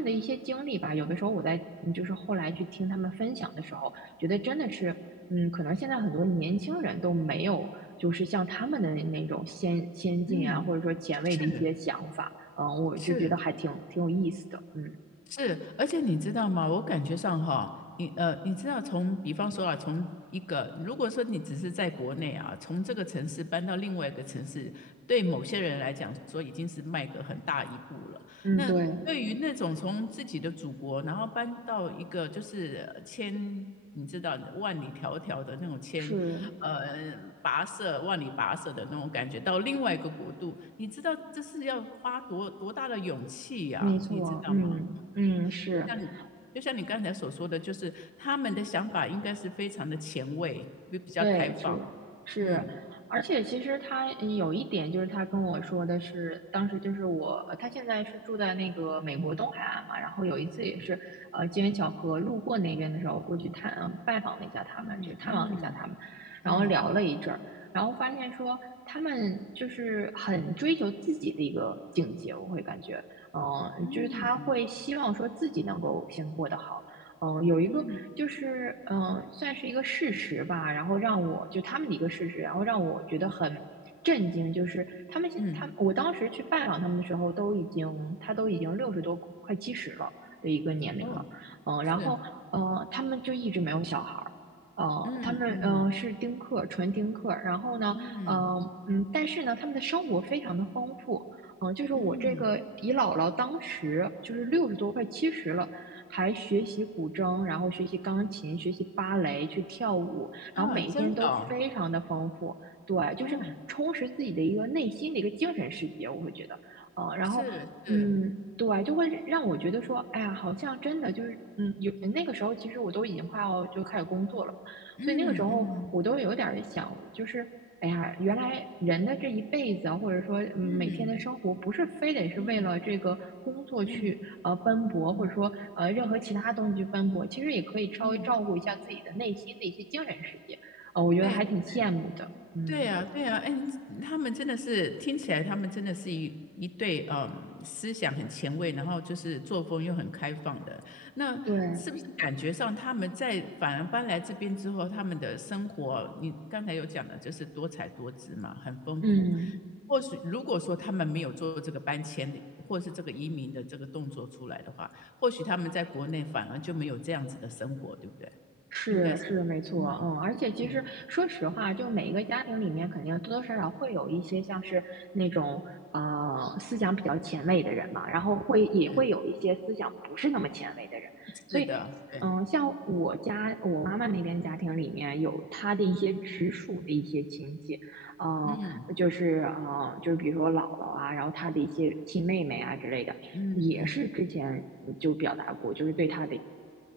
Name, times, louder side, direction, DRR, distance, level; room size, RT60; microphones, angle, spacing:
voice 1, 0.0-5.0 5.3-15.0 28.4-29.0 36.0-36.5 43.8-44.9 45.1-45.9 46.1-46.2 51.2-51.8 52.3-68.6 68.9-83.6 84.0-90.1 90.4-94.3 94.8-125.7 125.9-127.5 127.8-142.3 142.5-142.9 151.5-151.8 159.0-159.5 168.7-181.7 182.2-196.4, right 3 dB, 45° right, 10 dB, 0.5 m, -30 dB
voice 2, 10.3-10.6 11.3-11.6 13.0-13.3 15.3-17.7 18.0-28.7 29.1-33.7 33.9-44.8 45.9-46.1 46.5-51.8 52.4-52.7 64.8-65.8 66.4-66.7 73.8-74.5 77.6-78.0 85.4-85.6 91.0-91.2 92.0-92.2 95.0-95.8 97.9-98.5 101.9-102.4 110.6-111.5 113.2-113.5 117.4-118.2 125.0-125.9 130.6-131.1 132.4-132.7 133.8-134.1 135.1-135.3 138.0-138.3 141.2-141.4 141.7-141.8 142.7-146.3 146.6-151.4 151.8-159.2 159.9-168.3 168.9-169.4 169.8-170.1 170.6-170.8 178.9-179.0 181.5-182.3 188.4-188.8 193.3-194.0, left 3 dB, 35° left, 9 dB, 0.6 m, -33 dB
25.5 x 11.5 x 9.0 m, 2.5 s
head